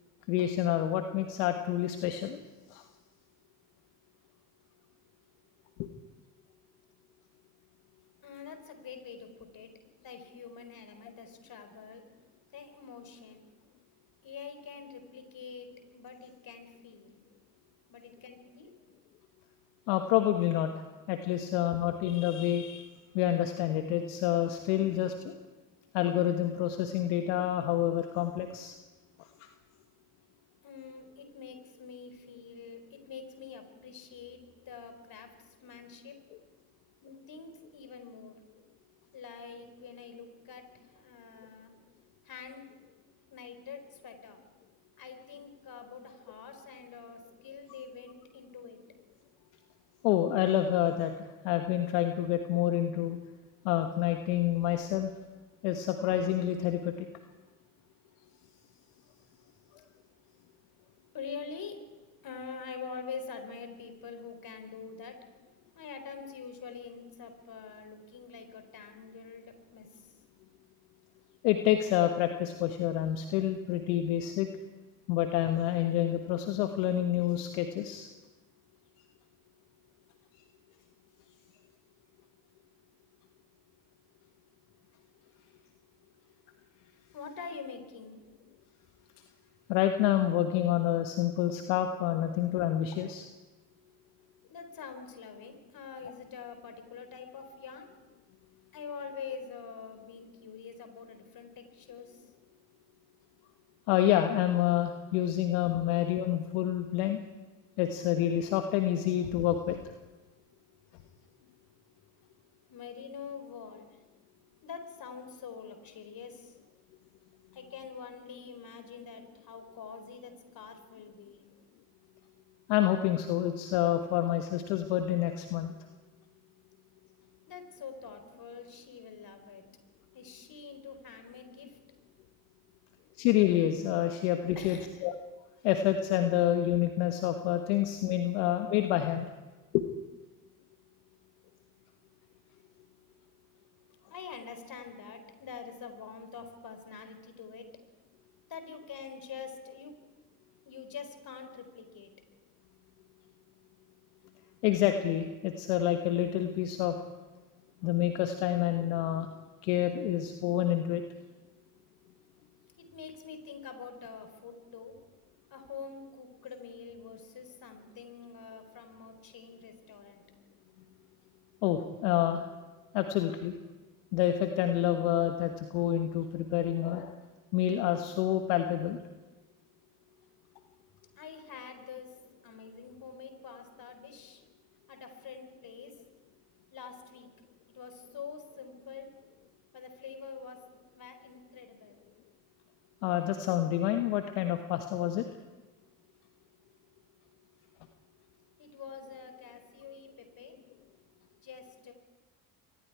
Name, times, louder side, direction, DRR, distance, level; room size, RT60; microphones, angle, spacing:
voice 1, 0.3-2.4 2.7-2.8 5.8-5.9 19.9-20.7 21.1-22.9 23.1-25.3 25.9-28.7 29.4-29.5 50.0-53.2 53.6-55.1 55.6-57.1 71.4-74.5 75.1-78.1 89.7-93.3 103.9-107.2 107.8-109.8 122.7-125.7 133.2-135.1 135.6-139.3 139.7-139.8 154.6-156.9 157.8-159.3 159.6-161.0 171.6-172.4 172.9-173.6 174.1-177.1 177.5-179.0 193.0-195.3, left 12 dB, 70° left, 6 dB, 1.5 m, -28 dB
voice 2, 8.2-9.7 10.0-12.0 12.5-13.4 14.2-17.2 17.9-18.7 30.6-35.3 35.6-36.2 37.0-38.4 39.1-40.7 40.9-41.7 42.2-42.7 43.3-44.4 45.0-48.8 61.1-61.8 62.2-65.2 65.8-69.9 87.1-88.2 94.4-97.9 98.7-102.2 112.7-114.0 114.6-116.6 117.5-121.4 127.5-129.6 130.1-131.8 134.6-135.1 144.1-147.7 148.5-149.9 150.6-152.1 162.8-165.0 165.5-170.2 181.2-182.1 182.4-184.4 184.9-185.9 186.7-187.3 187.7-189.1 189.7-190.6 190.9-192.0 198.6-200.6 201.4-201.9, left 6 dB, 50° left, 8 dB, 4.2 m, -45 dB
29.5 x 23.5 x 4.8 m, 1.2 s
hypercardioid pair, 60°, 46 cm